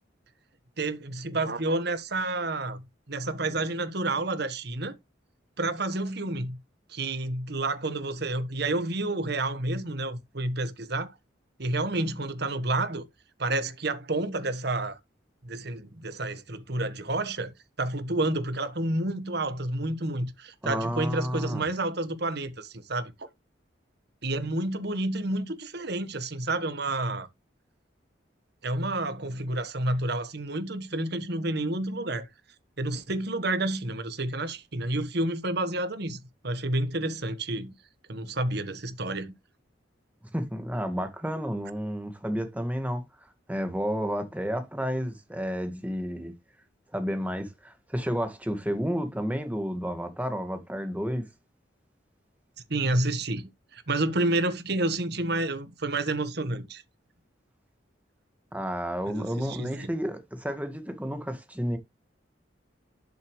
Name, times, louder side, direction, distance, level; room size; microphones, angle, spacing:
voice 1, 0.8-2.8 3.1-5.0 5.6-6.6 6.9-11.1 11.6-13.1 13.4-15.0 15.4-17.5 17.8-23.3 24.2-27.3 28.6-32.3 32.8-37.7 38.1-39.3 52.7-56.8 59.1-59.9, right 2 dB, 60° right, 1.4 m, -29 dB
voice 2, 20.6-21.7 40.3-46.3 46.9-51.3 58.5-61.8, equal, 10° right, 1.8 m, -31 dB
11.5 x 6.8 x 3.2 m
head